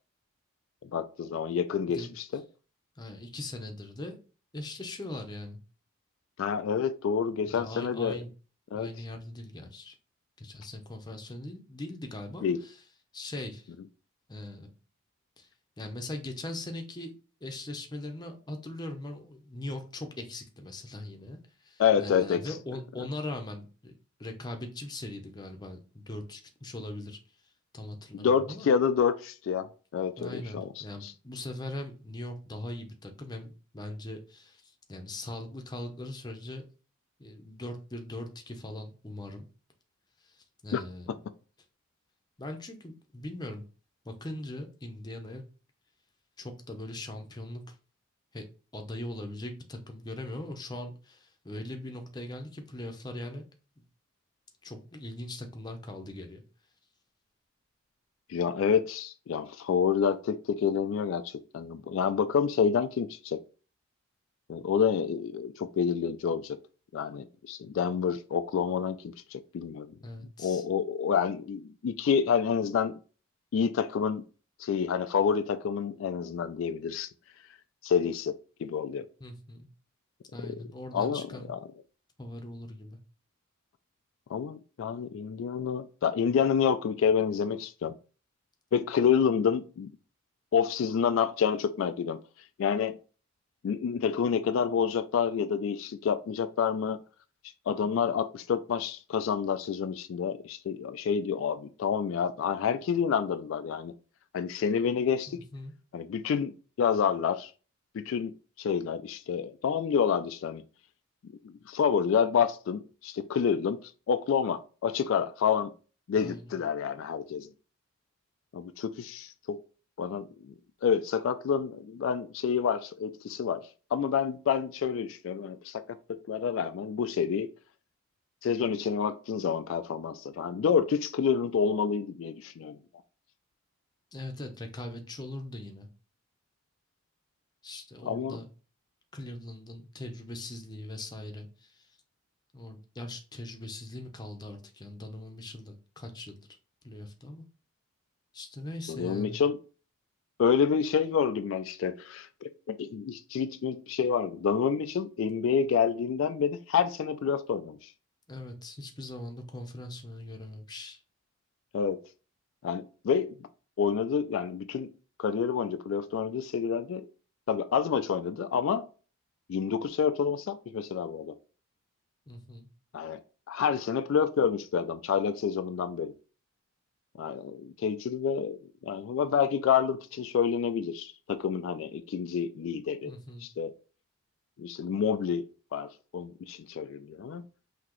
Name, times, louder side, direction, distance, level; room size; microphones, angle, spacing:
voice 1, 0.8-2.4 6.4-8.2 8.7-8.9 12.4-12.6 21.8-22.4 28.1-29.7 29.9-31.1 40.7-40.8 58.3-63.4 64.5-66.6 66.9-69.9 70.4-73.0 73.5-74.2 74.6-77.1 77.8-78.3 78.6-79.1 80.4-80.5 80.9-81.2 81.5-81.6 84.3-87.9 88.7-89.9 90.5-92.2 92.6-93.0 93.6-97.0 97.7-103.9 104.3-105.4 105.9-106.5 106.8-107.5 107.9-108.3 108.6-110.6 111.4-115.7 116.1-117.5 118.5-119.6 120.0-120.5 120.8-123.6 123.9-125.8 126.1-127.5 128.4-132.8 138.0-138.4 148.9-149.6 150.4-157.9 161.7-162.0 162.6-163.3 163.8-164.9 165.2-167.1 167.5-168.8 169.5-171.3 172.9-173.2 173.5-176.1 177.2-178.6 178.8-183.1 183.4-183.7 184.6-185.4 185.7-187.4, left 7 dB, 75° left, 0.3 m, -28 dB
voice 2, 3.0-4.2 4.5-5.6 7.5-8.3 8.7-9.9 10.4-12.8 13.1-13.7 14.3-14.7 15.4-15.5 15.8-17.1 17.4-23.9 24.2-27.2 27.7-28.7 30.2-36.6 37.2-39.5 40.2-41.1 42.4-43.6 44.0-45.4 46.4-47.7 48.3-48.4 48.7-53.4 54.6-56.4 70.0-70.6 79.2-79.7 80.3-81.5 82.2-83.0 105.3-105.7 116.2-116.5 134.1-135.9 137.6-138.5 139.1-141.9 142.5-146.5 146.8-147.5 148.3-149.4 158.3-161.0 172.3-172.7 183.0-183.5, left 1 dB, 20° left, 0.6 m, -40 dB
5.9 x 2.8 x 3.0 m
head